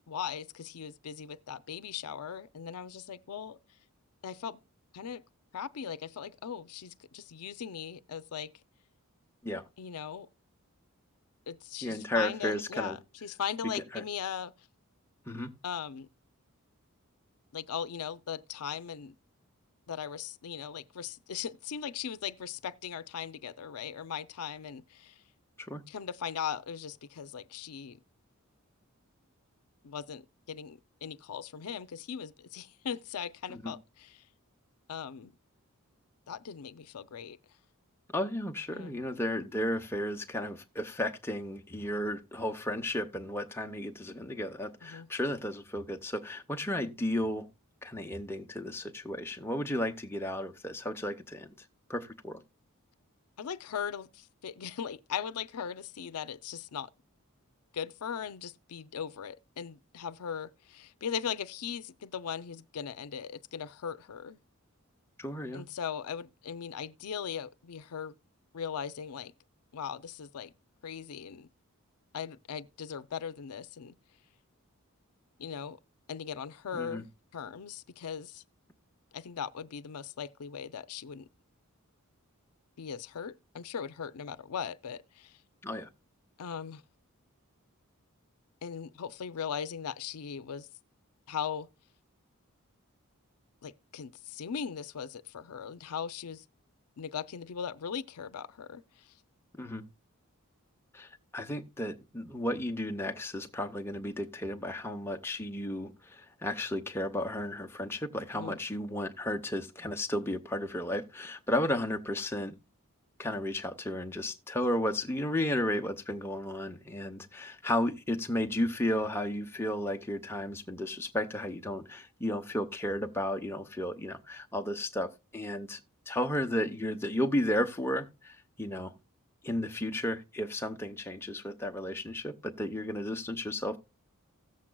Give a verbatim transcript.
why. It's 'cause he was busy with that baby shower, and then I was just like, "Well" I felt kinda crappy, like, I felt like, "Oh, she's c just using me as, like" Yeah. you know? It's Your she's entire fine to affairs kinda yeah, she's fine to, like, give me a Mhm. um like, all you know, the time and that I res you know, like, res it seemed like she was, like, respecting our time together, right, or my time, and Sure. come to find out, it was just because, like, she wasn't getting any calls from him 'cause he was busy, and so I kind of Mhm. felt um, that didn't make me feel great. Oh, yeah, I'm sure, Yeah. you know, their their affairs kind of affecting your whole friendship and what time you get to spend together, that I'm Mhm. sure that doesn't feel good, so, what's your ideal kinda ending to this situation? What would you like to get out of this? How would you like it to end? Perfect world. I'd like her to fi like, I would like her to see that it's just not good for her and just be over it, and have her because I feel like if he's g the one who's gonna end it, it's gonna hurt her. Sure, yeah. And so, I would I mean, ideally, it would be her realizing, like, "Wow, this is, like, crazy, and I d I deserve better than this," and you know, ending it on her Mhm. terms, because I think that would be the most likely way that she wouldn't be as hurt. I'm sure it would hurt no matter what, but Oh, yeah. um and hopefully realizing that she was how like, consuming this was it for her, and how she was neglecting the people that really care about her. Mhm. I think that w what you do next is probably gonna be dictated by how much you actually care about her and her friendship, like, how Mhm. much you want her to s kinda still be a part of your life, but I would a hundred percent kinda reach out to her and just tell her what's you know, reiterate what's been going on, and how it's made you feel, how you feel like your time's been disrespected, how you don't you don't feel cared about, you don't feel you know, all this stuff, and tell her that you're that you'll be there for her, you know, in the future if something changes with that relationship, but that you're gonna distance yourself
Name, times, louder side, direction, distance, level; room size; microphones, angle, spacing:
voice 1, 0.1-3.6 4.2-4.6 4.9-5.2 5.5-8.5 9.8-10.3 11.5-14.5 15.6-16.1 17.5-19.1 19.9-25.2 25.9-28.0 29.8-30.2 30.5-34.3 34.9-35.3 36.3-37.4 38.7-39.0 44.8-45.1 53.4-56.9 57.7-64.4 65.5-68.1 68.5-69.3 69.7-70.5 70.8-71.5 72.1-73.9 75.4-75.8 76.1-77.1 77.3-78.4 79.1-81.3 82.8-85.4 86.4-86.8 88.6-90.7 91.3-91.7 93.6-96.4 97.0-99.1 108.3-108.6, left 7 dB, 85° left, 0.5 m, -39 dB
voice 2, 11.8-13.0 13.7-14.0 15.3-15.5 25.6-25.8 33.6-33.7 38.1-47.5 47.8-51.5 51.9-52.4 65.2-65.6 76.7-77.0 85.6-85.9 99.6-99.8 100.9-112.5 113.2-125.8 126.1-128.9 129.4-133.8, left 1 dB, 10° left, 0.7 m, -33 dB
17.0 x 7.4 x 2.2 m
head